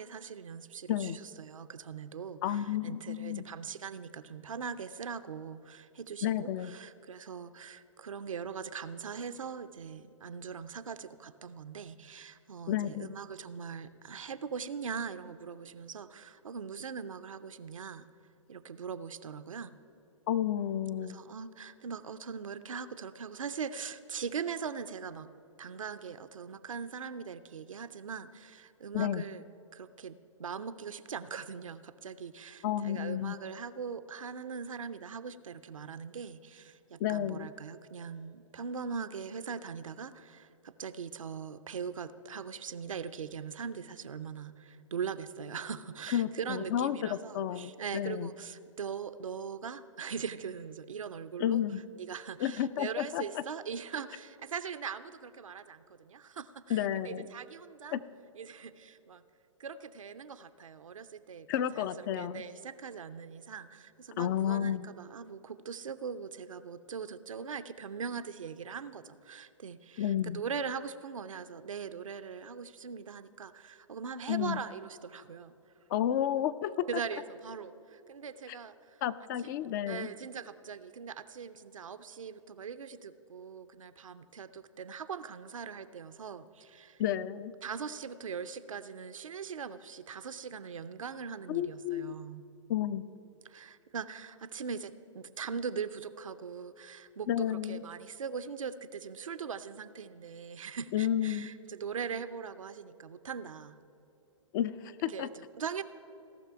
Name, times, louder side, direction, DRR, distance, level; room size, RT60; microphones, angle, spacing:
voice 1, 0.0-6.3 6.6-18.1 18.5-19.7 21.0-25.3 25.6-29.4 29.7-51.6 51.9-58.0 58.3-59.2 59.6-75.5 76.9-79.0 79.4-87.0 87.6-92.5 93.4-103.8 105.1-105.8, right 6 dB, 80° right, 12 dB, 0.6 m, -41 dB
voice 2, 0.9-1.2 2.4-3.4 6.2-6.8 12.7-13.1 20.3-21.2 28.9-29.2 32.6-33.4 37.0-37.5 46.1-48.3 51.4-51.8 52.4-53.4 56.7-57.3 57.9-58.0 61.5-62.4 64.2-64.9 70.0-70.4 74.3-74.6 75.9-76.9 79.0-80.1 87.0-87.5 91.5-92.1 92.7-93.0 97.3-97.8 100.9-101.5 104.5-105.3, left 10 dB, 40° left, 15 dB, 0.4 m, -31 dB
17.0 x 6.0 x 4.5 m, 2.9 s
hypercardioid pair, 120°, 17 cm